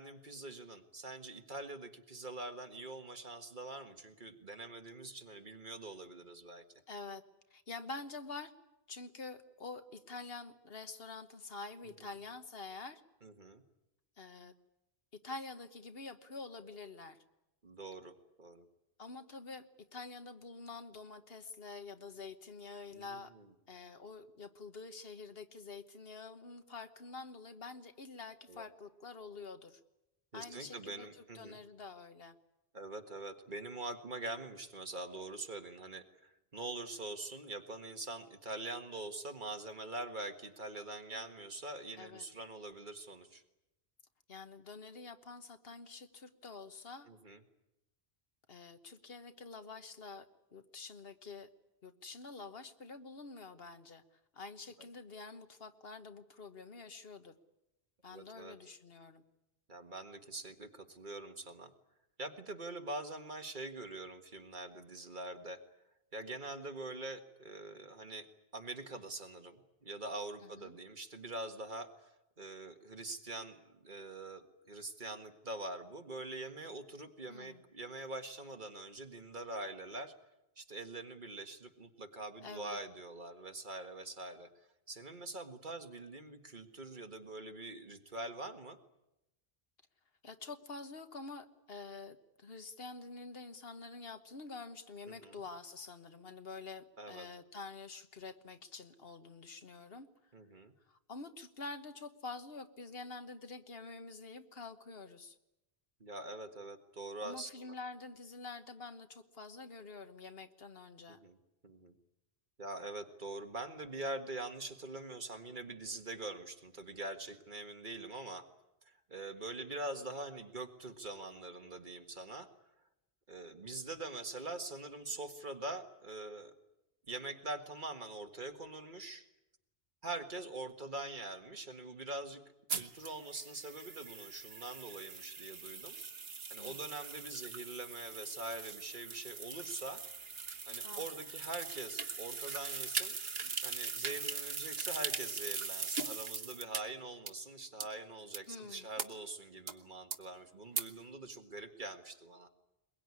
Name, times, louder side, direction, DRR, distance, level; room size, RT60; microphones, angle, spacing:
voice 1, 0.0-6.6 13.2-13.6 17.6-18.1 18.4-18.6 22.9-23.5 28.5-28.6 30.3-31.6 32.7-43.4 47.1-47.4 54.8-54.9 58.0-58.6 59.7-61.7 62.2-65.6 66.1-68.3 68.5-72.1 72.4-73.6 73.8-80.1 80.6-84.5 84.9-88.8 95.1-95.4 97.0-97.3 100.3-100.7 106.0-107.7 111.1-111.4 111.6-112.0 112.6-118.5 118.8-122.5 123.3-126.5 127.1-129.3 130.0-132.4 132.7-136.0 136.5-140.0 140.7-152.5, right 2 dB, 50° right, 6 dB, 1.8 m, -44 dB
voice 2, 6.9-7.2 7.5-8.5 8.9-13.0 14.2-14.5 15.2-17.2 19.0-23.3 23.7-29.8 30.3-31.1 31.3-32.3 42.0-42.2 44.3-47.1 48.5-50.3 50.5-51.5 51.8-54.0 54.3-57.3 58.0-59.2 70.4-70.8 77.3-77.6 82.4-82.8 90.2-100.1 100.9-105.4 107.2-111.2 136.6-136.8 140.8-141.1 148.5-148.9, left 3 dB, 65° left, 9 dB, 1.5 m, -47 dB
sound 1, 132.7-146.8 147.3-147.4 147.8-147.9 148.3-148.4 149.0-149.1 149.7-149.8 150.1-150.2 150.8-150.9, right 5 dB, 70° right, 1.5 m, -40 dB
22.0 x 22.0 x 9.8 m, 0.92 s
omnidirectional pair, 1.1 m